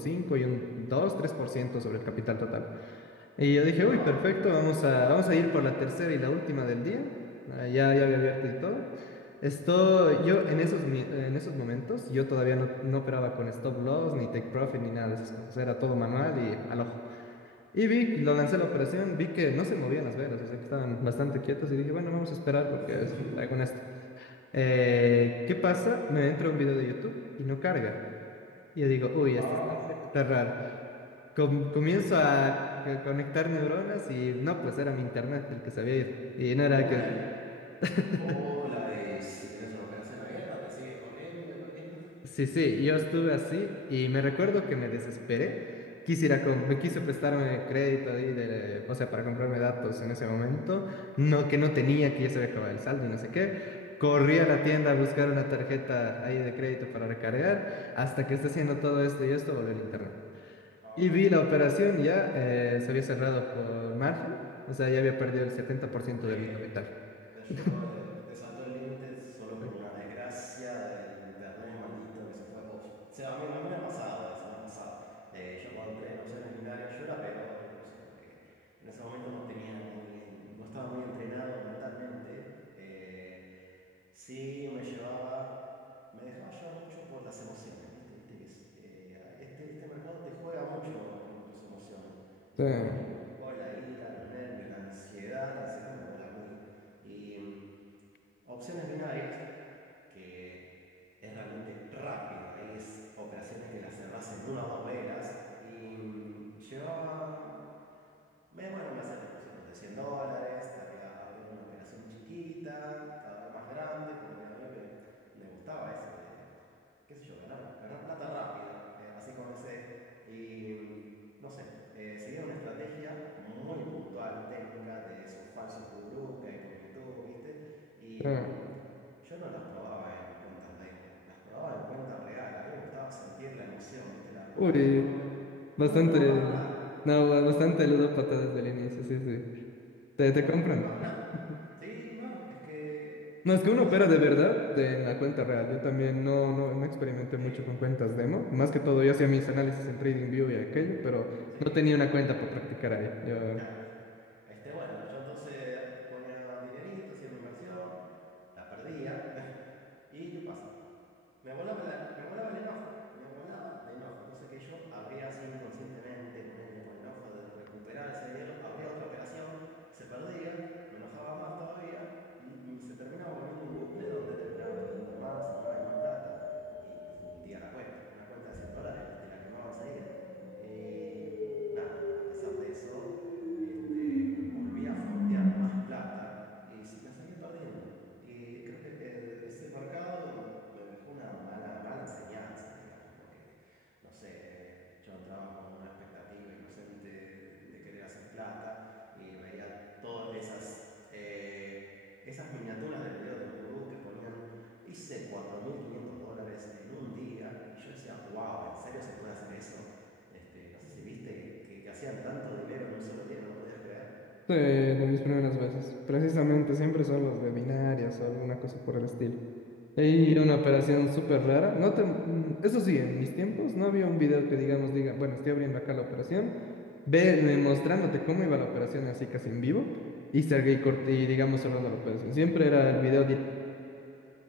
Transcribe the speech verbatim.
cinco y un dos, tres por ciento sobre el capital total. Y yo dije, uy, perfecto, vamos a, vamos a ir por la tercera y la última del día. Ya, ya había abierto y todo. Esto, yo en esos, en esos momentos, yo todavía no, no operaba con stop loss, ni take profit, ni nada de esas cosas. Era todo manual y al ojo. Y vi, lo lancé la operación, vi que no se movían las velas, o sea que estaban bastante quietos y dije, bueno, vamos a esperar porque es con esto. Eh, ¿Qué pasa? Me entra un video de YouTube y no carga. Y yo digo, uy, esto está, está raro. Com comienzo a conectar neuronas y no, pues era mi internet el que se había ido. Y no era que... Sí, sí, yo estuve así y me recuerdo que me desesperé. Quisiera, me quise prestarme crédito ahí de, o sea, para comprarme datos en ese momento, no, que no tenía, que ya se había acabado el saldo y no sé qué. Corrí a la tienda a buscar una tarjeta ahí de crédito para recargar, hasta que esté haciendo todo esto y esto, volví al internet. Y vi la operación ya, eh, se había cerrado por margen, o sea, ya había perdido el setenta por ciento de mi capital. Te saltó el límite solo por una desgracia del internet maldito que se fue por... O sea, a mí me ha pasado eso, me ha pasado. Eh, yo cuando entré, no sé, en el binario, yo era peor, no sé, porque en ese momento no tenía muy, no estaba muy entrenado mentalmente. Eh, sí, me llevaba, me dejaba llevar mucho por las emociones, ¿viste? Eh, este, este mercado te juega mucho con tus emociones. Sí. O la ira, los nervios, la ansiedad, la ansiedad me juega muy. Y um, opciones binarias, que es realmente rápido, ahí es operaciones que las cerrás en una o dos velas, y llevaba, me, bueno, me hacía depósitos de cien dólares, había una operación chiquita, cada vez más grande, pero a mí me, me gustaba eso, de, qué sé yo, ganar, ganar plata rápido, eh, así comencé, y no sé, eh, seguía una estrategia muy puntual, técnica, de esos falsos gurús que hay por YouTube, ¿viste? Y mm. yo no las probaba en cuentas demo, las probaba en cuenta real, a mí me gustaba sentir la emoción, ¿viste? La Uy, bastante, no, bastante ludópata desde el inicio, sí, sí. ¿Te, te compran? Sí, no, es que... No, es que uno opera de verdad de, en la cuenta real. Yo también no, no, no experimenté mucho con cuentas demo. Más que todo yo hacía mis análisis en TradingView y aquello, pero no tenía una cuenta para practicar ahí. Yo... Este, bueno, yo entonces ponía dinerito, hacía mi inversión, la perdía. ¿Y qué pasa? Me volaba, la, me volaba el enojo. Que yo abría así inconscientemente con el enojo de recuperar ese dinero, abría otra operación, se perdía, me enojaba más todavía y, y se terminaba volviendo un bucle donde terminaba perdiendo más, más y más plata y hundía la cuenta, una cuenta de cien dólares de la que no avanza seguir. Y nada, a pesar de eso, este, volví a fondear más plata y me seguí perdiendo. Y creo que eh, ese mercado me dejó una mala, mala enseñanza. No sé, yo entraba con una expectativa inocente de, de querer hacer plata y veía todas esas, eh, esas miniaturas del video de Google que ponían, hice cuatro mil quinientos dólares en un día y yo decía, wow, ¿en serio se puede hacer eso? Este, no sé si viste que, que hacían tanto dinero en un solo día, no podías creer. Sí, de mis primeras veces. Precisamente siempre son los webinarios o alguna cosa por el estilo. Hay una operación súper rara. No te, eso sí, en mis tiempos no había un video que digamos, diga, bueno, estoy abriendo acá la operación, ve mostrándote cómo iba la operación así casi en vivo y seguí y digamos cerrando la operación. Siempre era el video de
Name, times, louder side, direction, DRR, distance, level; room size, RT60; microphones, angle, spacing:
voice 1, 0.0-2.9 3.4-7.1 7.5-9.1 9.4-16.9 17.7-23.1 23.4-23.7 24.2-28.0 28.8-29.4 30.1-30.7 31.4-32.6 32.8-36.1 36.4-37.0 37.8-38.2 42.4-45.5 46.1-60.1 61.0-64.4 64.7-66.5 66.8-66.9 67.5-67.8 92.6-93.0 128.2-128.5 134.6-135.1 135.8-136.6 137.1-139.4 140.2-140.8 143.4-151.3 151.6-153.6 214.5-219.4 220.0-226.5 227.1-229.9 230.3-233.4, left 3 dB, 55° left, 6 dB, 0.4 m, -28 dB
voice 2, 3.8-4.2 22.8-23.5 29.4-29.8 31.9-32.0 36.7-37.2 38.2-42.1 60.8-61.3 66.2-66.6 67.3-78.5 78.8-82.5 82.8-83.7 84.1-85.5 86.1-92.2 92.5-93.1 93.4-97.6 98.4-99.4 100.1-100.6 101.2-107.6 108.5-114.9 115.3-116.5 117.1-119.9 120.2-121.0 121.4-128.6 129.2-135.2 135.8-136.7 137.5-137.7 140.4-141.3 141.8-143.2 143.6-144.1 145.3-145.4 147.4-147.7 151.5-152.0 153.6-153.7 154.5-158.0 158.5-159.5 160.1-160.7 161.4-169.6 169.9-170.6 170.9-172.1 172.4-176.4 176.8-180.1 180.6-181.3 181.7-183.1 183.5-186.4 186.6-187.9 188.2-194.8 195.0-199.7 200.0-200.8 201.1-201.8 202.2-209.9 210.3-214.1 220.1-220.5, equal, 50° right, -4 dB, 1.4 m, -43 dB
sound 1, 173.7-177.4 178.5-185.5, equal, 75° left, 1.5 m, -37 dB
9.5 x 6.4 x 4.0 m, 2.8 s
head